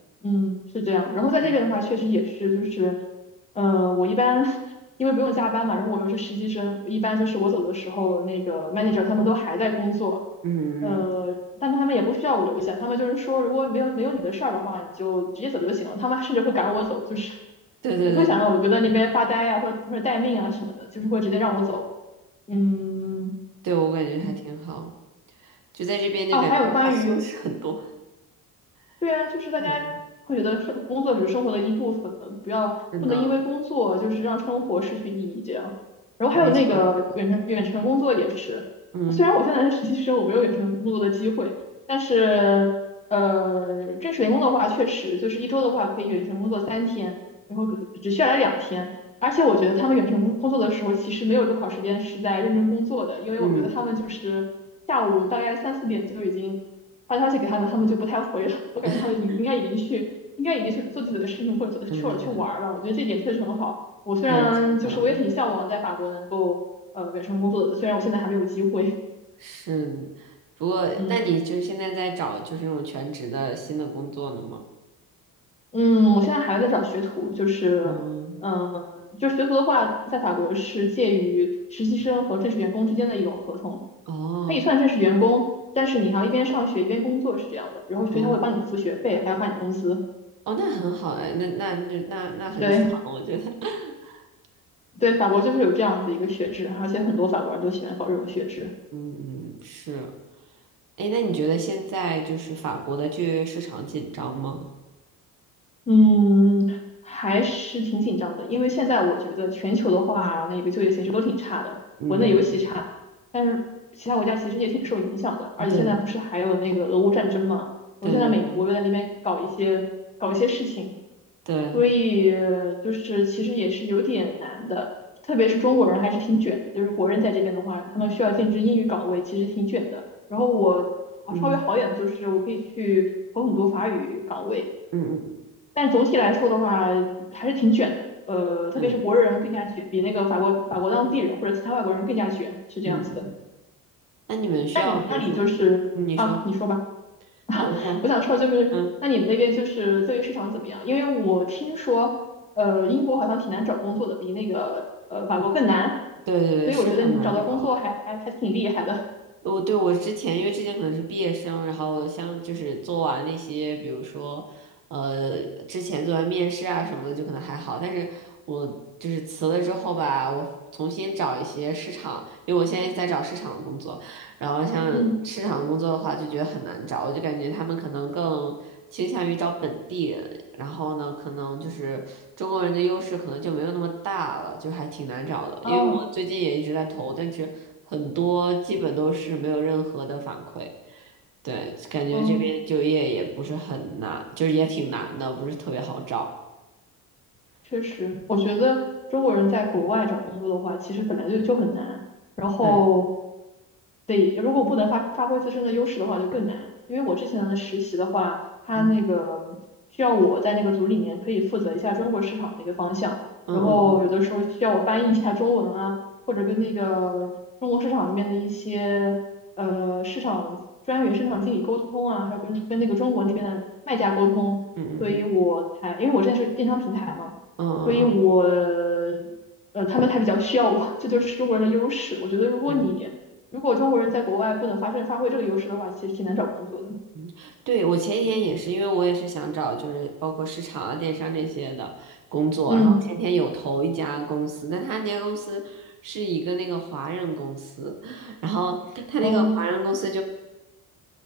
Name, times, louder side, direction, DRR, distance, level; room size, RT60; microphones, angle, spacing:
voice 1, 0.2-3.0 3.5-4.6 5.0-10.2 10.8-11.3 11.6-17.4 18.1-21.8 22.5-23.3 24.2-24.3 26.3-27.2 29.0-29.8 30.3-32.0 32.2-32.7 33.0-35.7 36.2-38.6 39.1-41.5 41.9-42.7 43.1-47.1 47.5-48.9 49.2-54.4 54.9-56.6 57.1-60.0 60.4-63.8 64.1-66.6 66.9-68.9 71.0-71.1 75.7-78.0 78.4-83.8 84.5-85.5 85.8-90.0 92.6-92.9 95.0-98.7 105.9-106.8 107.0-111.7 112.1-112.8 113.3-113.6 114.0-117.7 118.0-119.8 120.2-120.9 121.7-124.9 125.3-130.0 130.3-130.9 131.3-133.1 133.3-134.7 135.8-143.3 144.7-145.8 146.2-146.8 147.5-148.7 149.0-152.1 152.6-154.8 155.1-155.9 156.7-159.0 174.9-175.1 185.6-186.0 192.1-192.5 197.7-202.0 202.4-203.1 204.1-208.4 208.7-209.6 210.0-213.2 213.5-215.9 216.3-217.3 217.6-219.2 219.6-220.6 220.9-224.6 225.0-227.3 227.9-229.2 229.7-233.1 233.5-236.9 242.7-243.0 249.2-249.5, left 2 dB, 20° left, 3 dB, 0.9 m, -23 dB
voice 2, 10.4-11.1 17.8-18.4 23.6-25.0 25.4-27.9 29.6-29.8 32.9-33.3 36.3-36.9 38.9-39.2 53.4-53.7 58.8-59.4 61.9-62.5 64.3-64.5 64.8-65.2 69.4-70.3 70.6-74.6 77.8-78.4 84.1-84.7 88.1-88.5 90.5-92.8 93.0-94.2 98.9-100.1 101.0-104.7 112.0-112.4 115.6-116.0 118.0-118.6 121.5-121.8 131.3-131.6 134.9-135.3 138.8-139.0 142.8-143.3 144.3-145.4 145.9-146.4 147.6-148.1 148.7-148.9 156.3-157.7 159.4-168.8 169.0-191.1 191.4-196.3 198.1-198.2 202.6-202.8 208.7-208.9 213.5-214.0 224.8-225.2 227.6-228.1 232.7-232.9 237.1-250.2, right 5 dB, 60° right, 6 dB, 1.1 m, -27 dB
14.0 x 5.9 x 2.9 m, 1.0 s
cardioid pair, 145°, 36 cm